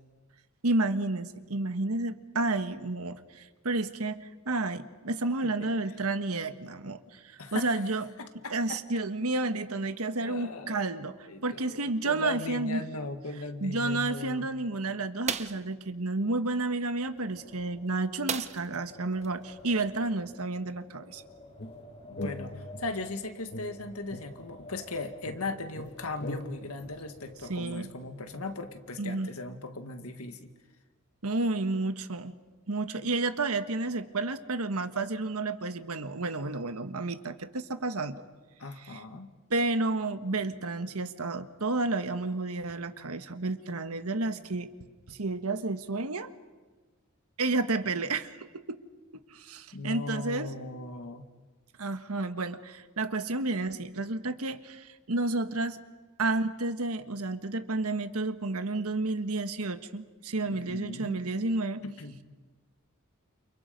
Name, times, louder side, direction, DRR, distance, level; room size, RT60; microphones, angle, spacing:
voice 1, 0.6-8.1 8.5-12.8 13.6-21.2 27.5-27.9 29.0-29.3 31.2-32.3 32.7-38.2 38.8-39.0 39.5-44.7 45.1-46.3 47.4-48.8 49.3-50.5 51.8-55.8 56.2-61.8, right 2 dB, 85° right, 9 dB, 1.4 m, -31 dB
voice 2, 7.4-7.7 8.2-8.8 10.2-10.9 11.3-14.5 22.0-30.5 38.6-39.3 49.7-51.3 60.4-61.2 61.8-62.2, left 2 dB, 80° left, 6 dB, 2.1 m, -38 dB
sound 1, 15.3-15.7 18.3-18.8 19.2-19.3 19.7-19.9, right 7 dB, 30° right, 1.0 m, -34 dB
Wind, 16.9-29.5, left 1 dB, 30° left, 4.3 m, -52 dB
sound 2, 21.6-23.1 23.5-24.9 25.3-27.8, left 1 dB, 50° left, 1.8 m, -41 dB
29.5 x 28.5 x 5.4 m, 1.3 s
head